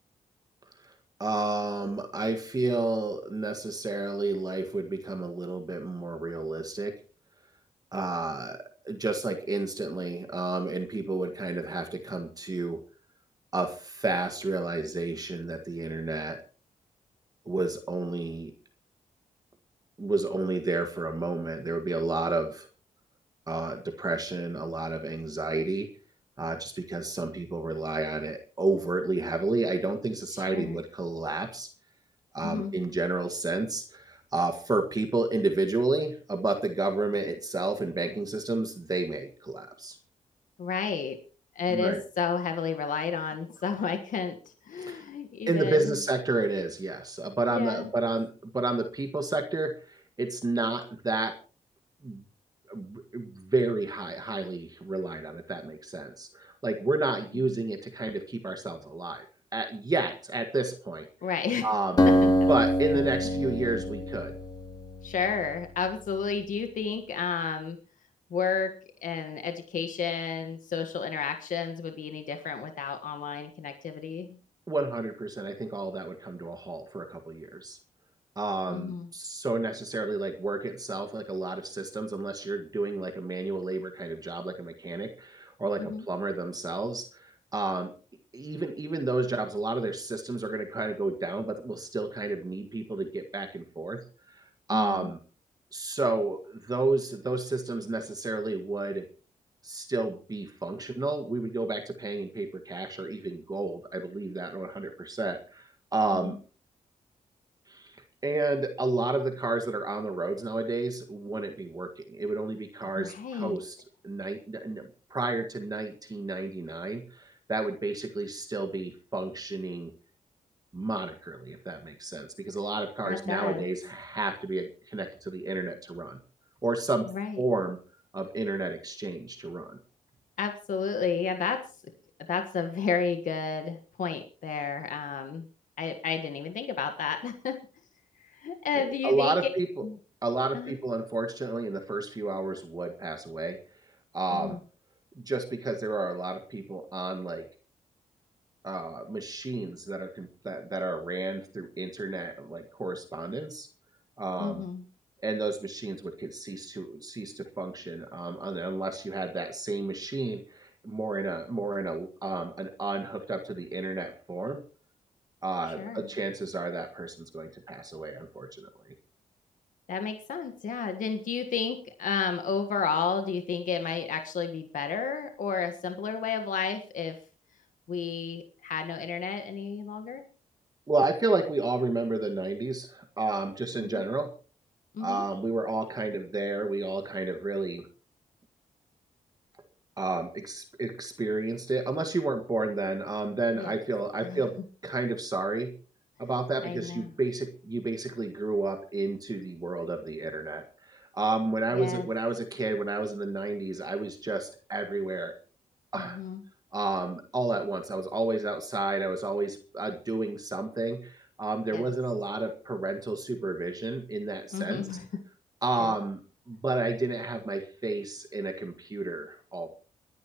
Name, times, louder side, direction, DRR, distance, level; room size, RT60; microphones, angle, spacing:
voice 1, 1.2-7.0 7.9-8.6 8.8-12.8 13.5-16.4 17.5-18.5 20.0-22.7 23.5-25.9 26.4-31.7 32.3-40.0 41.7-42.0 44.8-45.0 45.5-51.4 52.0-52.2 52.7-59.3 59.5-61.1 61.6-62.0 62.5-64.4 74.7-77.8 78.4-87.9 88.3-94.4 94.7-95.2 95.7-99.1 99.6-106.4 107.7-113.8 114.0-119.9 120.7-126.2 126.6-127.1 127.4-127.8 128.1-129.8 138.8-139.9 140.2-143.6 144.1-144.6 145.2-147.5 148.6-153.7 154.2-154.6 155.2-164.6 165.4-168.7 180.9-184.3 185.0-187.9 190.0-195.7 196.2-205.3 205.9-206.2 206.7-215.0 215.6-216.2 216.5-219.7, right 2 dB, 25° right, 5 dB, 1.7 m, -31 dB
voice 2, 30.3-30.8 32.4-32.7 40.6-41.2 41.5-45.9 47.5-47.9 61.2-61.8 62.0-62.3 62.9-63.0 63.4-63.5 65.0-67.8 68.3-68.7 69.0-74.4 78.7-79.1 85.8-86.1 94.7-95.1 113.0-113.6 123.0-123.7 127.1-127.4 130.4-131.6 132.3-135.5 135.8-137.6 138.3-139.4 139.8-140.0 140.5-140.7 144.3-144.6 154.4-154.8 165.8-166.1 169.9-177.2 177.9-180.2 183.8-184.0 184.9-185.2 193.5-193.7 194.2-194.4 196.6-197.1 201.7-202.1 205.9-206.4 211.7-211.9 214.5-215.0 215.8-215.9, left 6 dB, 70° left, 6 dB, 1.5 m, -32 dB
Acoustic guitar, 62.0-65.6, equal, 30° left, 2.7 m, -25 dB
29.0 x 10.5 x 3.0 m, 0.37 s
cardioid pair, 85°, 14 cm